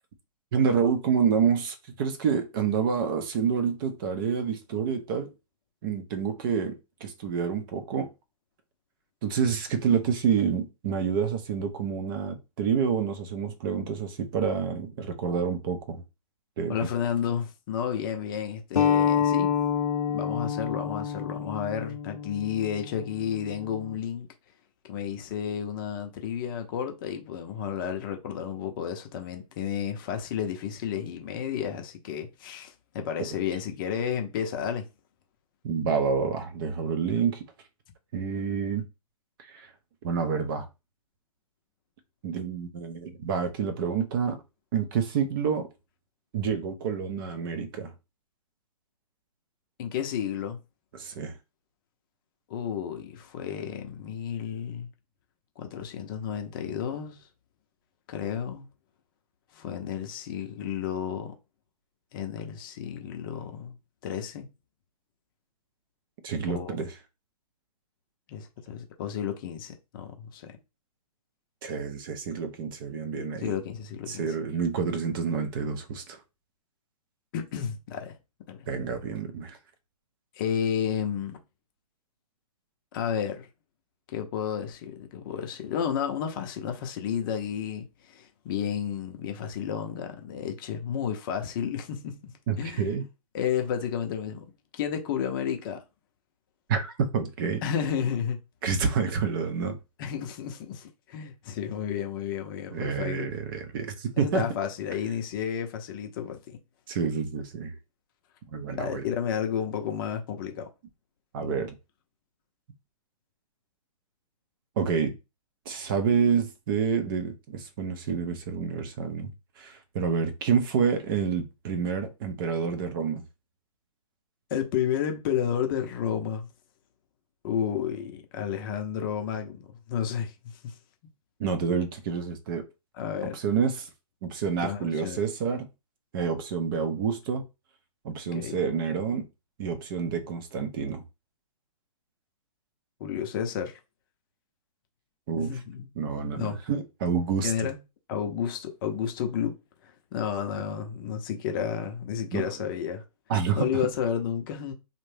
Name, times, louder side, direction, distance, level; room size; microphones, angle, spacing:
voice 1, 0.5-5.3 5.8-8.1 9.2-16.0 16.6-16.7 35.6-37.4 38.1-38.8 39.5-39.7 40.0-40.7 42.2-44.4 44.7-45.7 46.3-47.9 50.9-51.3 66.2-66.9 71.6-73.5 74.1-76.2 78.7-79.6 92.5-93.0 96.7-96.9 97.1-97.6 98.6-99.8 102.7-104.4 106.9-107.8 108.5-109.0 111.3-111.7 114.8-115.1 115.7-119.3 119.6-123.2 131.4-132.6 133.3-133.9 134.2-135.7 136.1-137.4 138.0-139.2 139.6-141.0 145.3-145.5 146.0-147.5 150.5-150.6 152.3-152.5 153.3-153.7, right 6 dB, 35° right, 0.5 m, -28 dB
voice 2, 16.7-19.6 20.1-24.3 24.9-34.9 49.8-50.6 52.5-54.9 55.6-57.2 58.1-58.7 59.5-61.3 62.1-63.8 64.0-64.5 66.5-66.8 68.3-70.6 73.4-74.3 77.3-78.2 78.5-78.7 80.4-81.4 82.9-83.5 84.1-92.8 93.3-94.5 94.7-95.8 97.6-98.4 100.0-103.3 104.2-106.6 108.8-110.7 124.5-126.5 127.4-130.3 130.6-130.7 133.0-133.4 134.6-135.2 138.3-138.6 143.0-143.8 145.3-145.9 146.3-146.6 147.4-147.8 148.1-149.6 149.8-153.0 153.5-154.7, left 8 dB, 35° left, 0.6 m, -31 dB
sound 1, 18.8-24.0, left 8 dB, 80° left, 0.6 m, -28 dB
2.6 x 2.1 x 3.2 m
hypercardioid pair, 140°, 19 cm